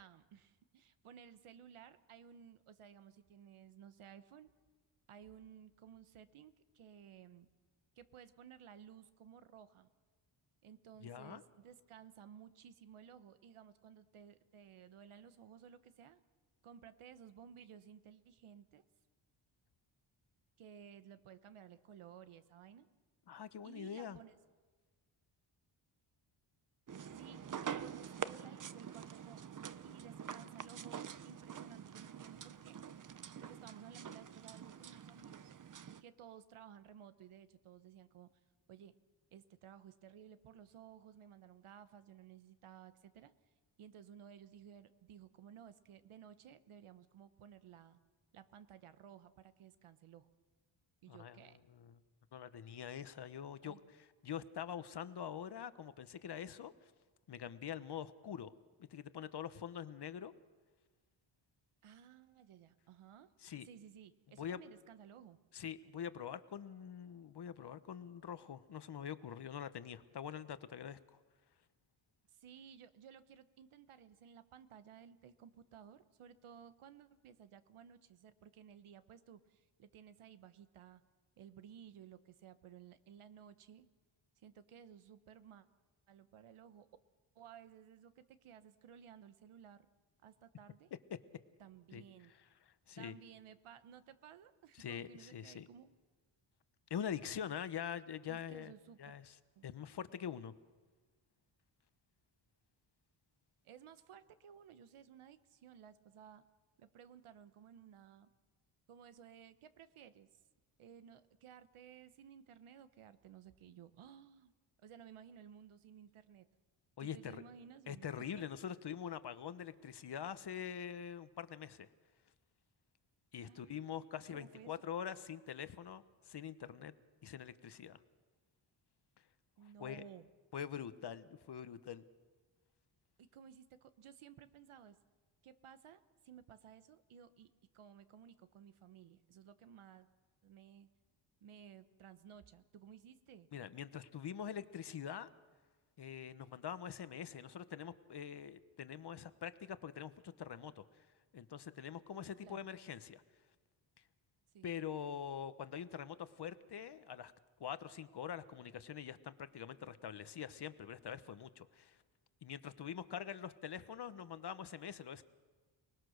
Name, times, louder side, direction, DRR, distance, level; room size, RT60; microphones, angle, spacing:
voice 1, 0.0-4.5 5.1-7.5 8.0-9.9 10.6-16.2 16.6-18.8 20.6-22.9 23.6-24.3 27.1-29.6 29.8-31.0 31.2-32.8 33.4-35.5 36.0-38.3 38.7-38.9 39.3-43.3 43.8-48.0 48.3-50.3 51.0-51.6 53.6-53.8 61.8-63.3 63.6-65.4 72.3-81.0 81.4-83.9 84.4-85.7 86.1-86.9 87.3-89.9 90.2-90.9 91.6-92.3 93.0-95.9 98.3-99.2 99.6-99.7 103.6-106.4 106.8-108.3 108.9-110.3 110.8-114.5 114.8-116.5 117.0-118.1 123.4-124.9 129.6-130.3 133.2-135.0 135.4-140.1 140.4-140.9 141.4-143.5 152.4-152.7 154.5-154.7, right 8 dB, 85° right, 12 dB, 1.1 m, -57 dB
voice 2, 11.0-11.4 23.3-24.2 51.1-51.9 52.3-53.7 54.2-56.7 57.3-58.5 58.9-60.3 63.4-63.7 64.4-64.6 65.5-71.0 91.9-92.0 92.9-93.2 94.8-95.7 96.9-98.7 99.0-99.3 99.6-100.5 117.0-117.4 117.9-121.9 123.3-126.9 127.2-128.0 129.8-130.0 130.5-132.0 143.5-145.3 146.0-150.9 151.3-153.2 154.6-157.3 157.6-162.0 162.4-165.2, left 8 dB, 55° left, 13 dB, 1.1 m, -44 dB
sound 1, 26.9-36.0, right 8 dB, 40° right, 0.7 m, -46 dB
29.5 x 20.0 x 6.5 m, 1.4 s
wide cardioid pair, 125°, 49 cm